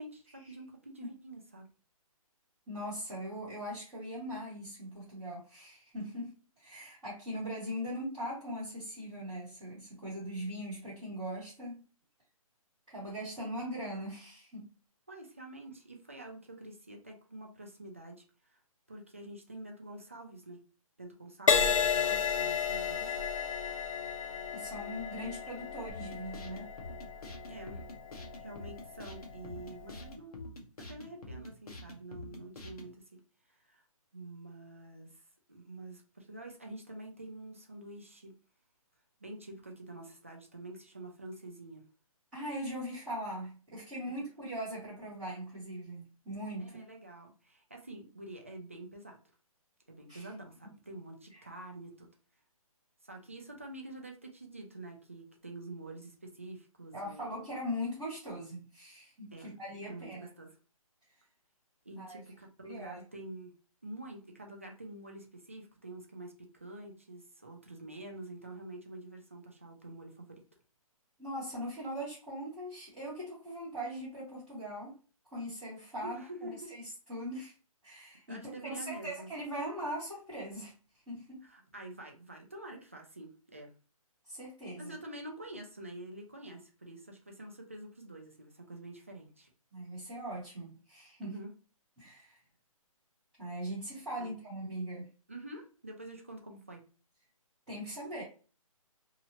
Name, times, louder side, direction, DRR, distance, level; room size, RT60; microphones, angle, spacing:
voice 1, 0.0-1.7 15.1-18.2 18.5-18.6 18.9-20.6 21.0-23.2 27.5-27.8 28.4-33.2 33.7-33.8 34.1-35.2 35.5-38.3 39.2-41.8 44.0-44.1 46.6-49.2 49.9-52.1 53.0-57.3 59.3-59.5 59.9-60.5 61.9-63.5 63.8-70.4 76.0-76.7 78.3-79.3 81.4-83.7 84.8-89.5 91.2-91.5 94.2-94.3 95.3-96.9, right 1 dB, 25° right, 1 dB, 0.3 m, -47 dB
voice 2, 2.7-11.8 12.9-14.7 24.5-26.7 42.3-46.7 50.1-50.3 56.9-60.3 61.9-62.2 62.6-63.0 71.2-74.9 75.3-76.8 77.1-77.5 77.8-80.7 81.1-81.4 84.3-84.9 89.7-91.3 92.0-92.4 93.4-95.1 97.7-98.2, equal, ahead, -18 dB, 0.8 m, -40 dB
Crash cymbal, 21.5-29.1 29.8-30.1, left 7 dB, 65° left, 0.4 m, -32 dB
sound 1, 25.9-32.9, left 1 dB, 80° left, 1.0 m, -47 dB
2.7 x 2.0 x 2.7 m, 0.35 s
hypercardioid pair, 175°, 19 cm